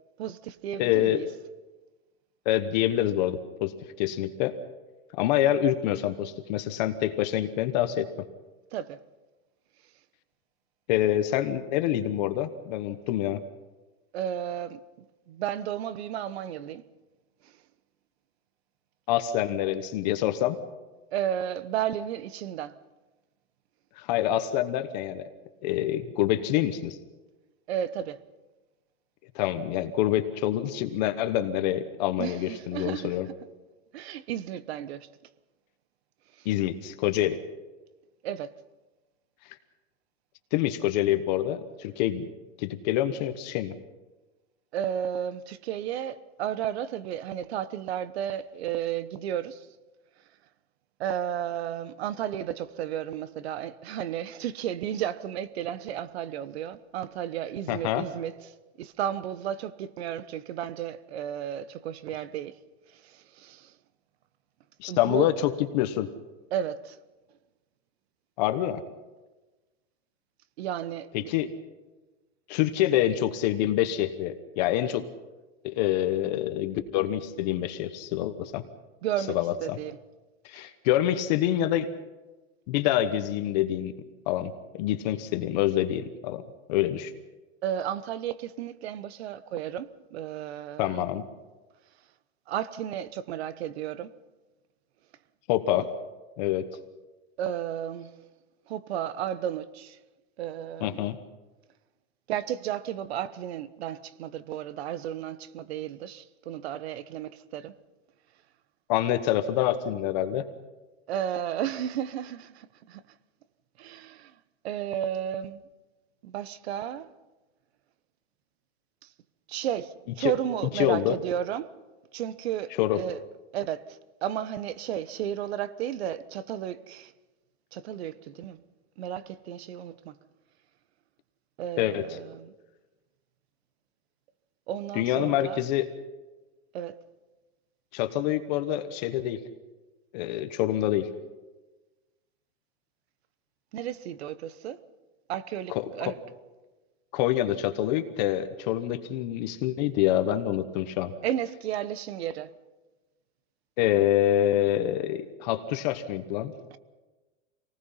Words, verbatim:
Pozitif diyebilir Ee, miyiz? evet diyebiliriz bu arada pozitif kesinlikle. Ama eğer ürkmüyorsan pozitif. Mesela sen tek başına gitmeni tavsiye etmem. Tabii. Ee, sen nereliydin bu arada? Ben unuttum ya. Ee, Ben doğma büyüme Almanyalıyım. Aslen nerelisin diye sorsam. Ee, Berlin'in içinden. Hayır aslen derken yani e, gurbetçi değil misiniz? Ee, tabii. E, tamam yani gurbetçi olduğunuz için nereden nereye Almanya'ya geçtiniz onu soruyorum. İzmir'den göçtük. İzmit, Kocaeli. Evet. Gittin mi hiç Kocaeli'ye bu arada? Türkiye'ye gidip geliyor musun yoksa şey mi? Ee, Türkiye'ye ara ara tabii hani tatillerde e, gidiyoruz. Ee, Antalya'yı da çok seviyorum mesela. E, Hani Türkiye deyince aklıma ilk gelen şey Antalya oluyor. Antalya, İzmir, Aha. İzmit. İstanbul'a çok gitmiyorum çünkü bence e, çok hoş bir yer değil. İstanbul'a Bu çok gitmiyorsun. evet. Harbi mi? Yani Peki Türkiye'de en çok sevdiğim beş şehri, ya en çok e, görmek istediğim beş şehri sıralasam, görmek sıralatsam. istediğim. Görmek istediğin ya da bir daha gezeyim dediğin falan, gitmek istediğin, özlediğin falan. Öyle düşün. Ee, Antalya'yı kesinlikle en başa koyarım. Ee, Tamam. Artvin'i çok merak ediyorum. Hopa. Evet. Ee, Hopa, Ardanuç. Ee, Hı hı. Gerçek cağ kebabı Artvin'den çıkmadır bu arada. Erzurum'dan çıkma değildir. Bunu da araya eklemek isterim. Anne tarafı da Artvin herhalde. Ee, ee, Başka şey İki, Çorum'u iki merak oldu. ediyorum. Çünkü e, Çorum. evet ama hani şey şehir olarak değil de Çatalhöyük Çatalhöyük'tü değil mi? Merak ettiğin şeyi unutmak. Evet. Ee, Ondan Dünyanın sonra merkezi evet. Çatalhöyük bu arada şeyde değil. E, Çorum'da değil. Neresiydi orası? Arkeolojik Ko- Ko- ark- Konya'da Çatalhöyük de Çorum'dakinin ismi neydi ya? Ben de unuttum şu an. en eski yerleşim yeri. Ee, Hattuşaş mıydı lan?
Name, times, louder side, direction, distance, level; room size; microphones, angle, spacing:
voice 1, 0.2-1.3 8.7-9.0 14.1-16.8 17.4-17.5 21.1-22.8 27.7-28.2 32.2-33.2 33.9-35.1 36.3-36.5 38.2-38.5 44.7-49.7 51.0-62.6 62.9-63.8 64.9-65.3 66.5-67.0 70.6-71.3 79.0-80.0 80.6-80.7 87.6-91.1 92.5-94.2 95.8-95.9 97.4-98.2 98.7-100.0 100.4-101.0 102.3-107.7 111.1-113.0 113.8-114.4 114.6-115.6 116.2-117.1 119.0-119.1 119.5-121.7 122.1-123.2 123.5-127.1 127.7-128.6 129.0-130.2 131.6-132.5 134.7-135.6 136.7-137.0 143.7-144.8 145.3-146.2 151.2-152.5 156.7-156.8, right 10 dB, 60° right, 1.1 m, -33 dB
voice 2, 0.8-1.2 2.4-3.7 4.0-4.6 5.2-8.1 10.9-13.4 19.1-20.6 24.0-25.3 25.6-27.0 29.3-33.3 36.4-37.4 40.5-42.2 42.6-43.8 57.7-58.0 64.8-66.1 68.4-68.8 71.1-71.5 72.5-75.0 75.6-78.7 79.3-79.8 80.4-81.9 82.7-83.9 84.3-86.4 86.7-87.1 90.8-91.2 95.5-95.9 96.4-96.7 100.8-101.2 108.9-110.4 120.2-120.3 120.8-121.1 122.8-123.0 131.8-132.0 134.9-135.9 137.9-139.4 140.1-141.1 147.1-151.1 153.8-156.5, left 12 dB, 35° left, 1.1 m, -26 dB
27.0 x 19.0 x 5.7 m
supercardioid pair, 170°, 36 cm